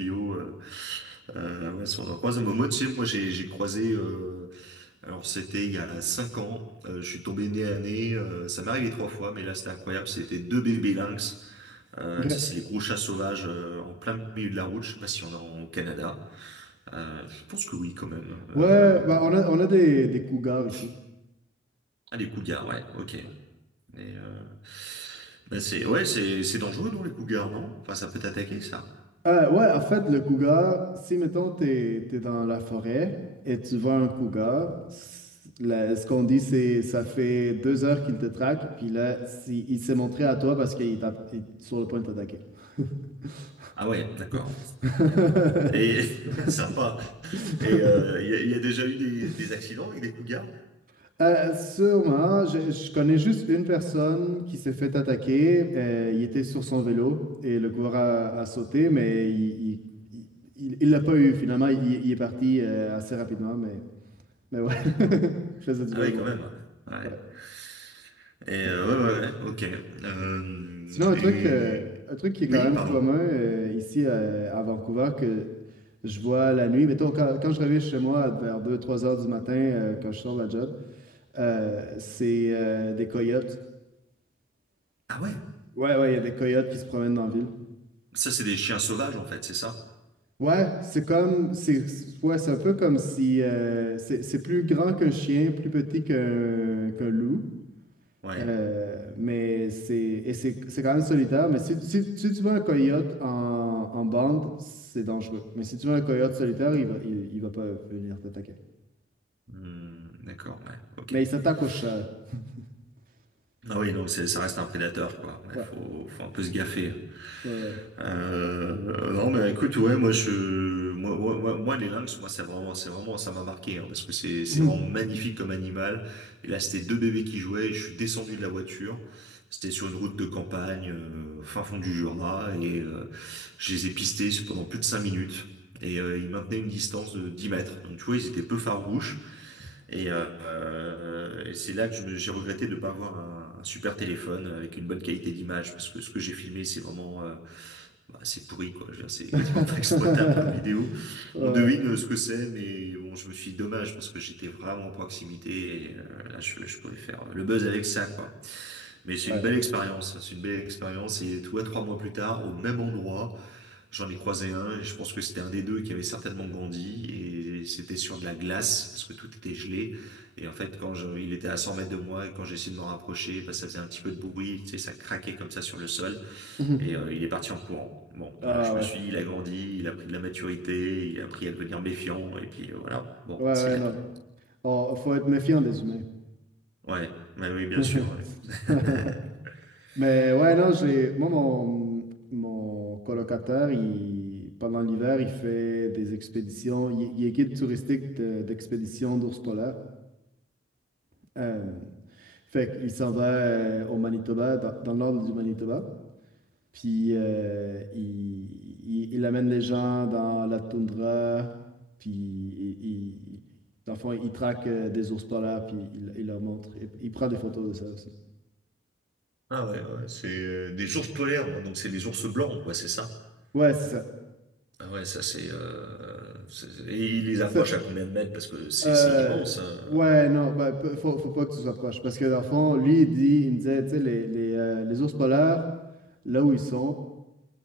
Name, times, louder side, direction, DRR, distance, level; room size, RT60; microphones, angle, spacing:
voice 1, 0.0-19.0 20.7-20.9 22.1-23.3 23.9-28.9 43.8-44.5 45.7-50.5 64.8-65.1 65.9-66.5 66.9-71.8 72.5-73.0 85.1-85.4 88.1-89.8 98.2-98.5 109.5-111.2 111.7-111.8 113.6-135.5 135.8-147.9 148.1-184.0 186.9-187.1 187.4-188.2 188.5-189.2 189.5-190.4 219.5-223.1 224.8-230.0, right 2 dB, 70° right, 4 dB, 3.5 m, -31 dB
voice 2, 18.5-20.9 29.2-30.8 31.1-33.1 33.4-35.3 35.6-39.2 39.5-42.3 42.6-42.9 43.2-43.7 44.8-45.8 47.3-47.8 49.2-49.3 51.2-59.8 60.1-60.3 60.6-63.8 64.5-65.3 65.7-66.2 67.0-67.2 70.9-71.8 72.1-75.4 76.0-80.7 81.3-83.4 85.8-87.5 90.4-97.4 98.4-104.5 104.9-108.4 111.1-112.1 112.3-112.4 115.5-115.6 117.4-117.8 124.5-124.7 149.3-151.0 151.3-151.7 159.3-159.4 176.6-176.8 178.4-178.9 183.4-184.0 184.6-186.0 187.8-188.1 188.7-189.0 190.0-192.0 192.3-199.7 201.3-201.9 202.2-205.8 206.7-211.5 212.0-213.2 213.9-218.0 223.5-224.0 227.5-227.7 228.8-229.4 229.9-235.6 236.2-236.9, right 1 dB, 50° right, 5 dB, 3.3 m, -25 dB
30.0 x 25.0 x 7.2 m, 0.91 s
head